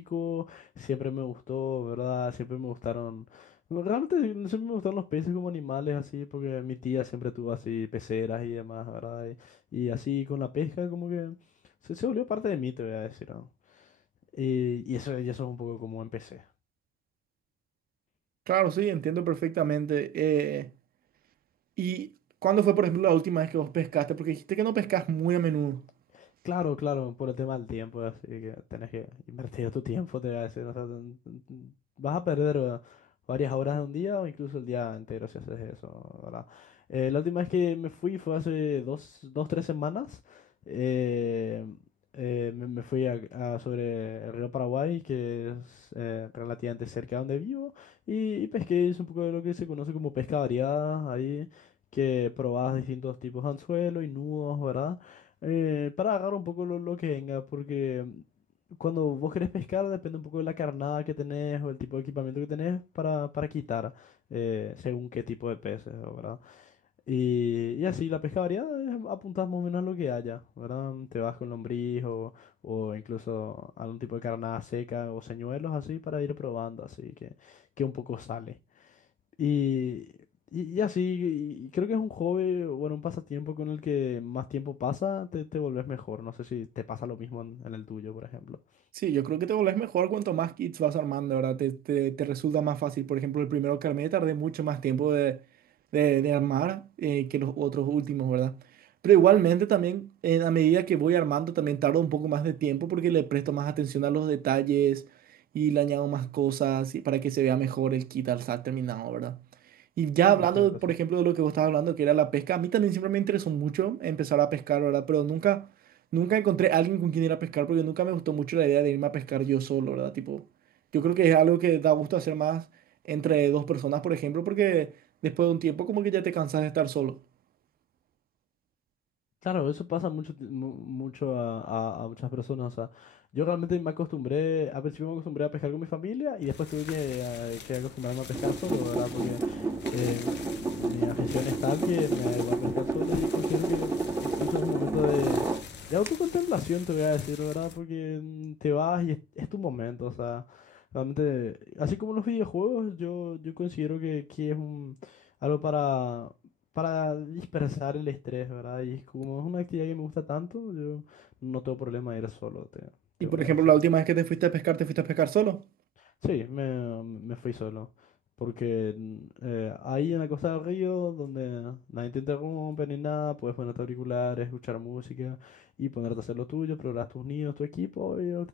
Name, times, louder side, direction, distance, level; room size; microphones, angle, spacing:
voice 1, 0.0-11.4 11.8-14.0 14.3-16.5 26.1-31.7 32.0-41.8 42.1-58.2 58.8-66.8 67.1-79.1 79.4-80.1 80.5-88.6 110.2-110.7 129.4-156.3 156.7-162.9 163.2-163.6 166.0-168.1 168.4-178.5, left 8 dB, 40° left, 0.5 m, -32 dB
voice 2, 18.5-20.7 21.8-22.1 22.4-25.8 88.9-95.4 95.9-98.5 99.0-105.1 105.5-109.4 110.0-115.7 116.1-120.4 120.9-122.7 123.1-124.9 125.2-127.2 163.2-165.6, right 10 dB, 50° right, 0.4 m, -26 dB
sound 1, 136.4-147.8, left 7 dB, 60° left, 0.8 m, -45 dB
puodelis skukais stoja, 138.3-146.1, right 3 dB, 15° right, 0.8 m, -30 dB
4.7 x 4.4 x 4.8 m
cardioid pair, 90°, 20 cm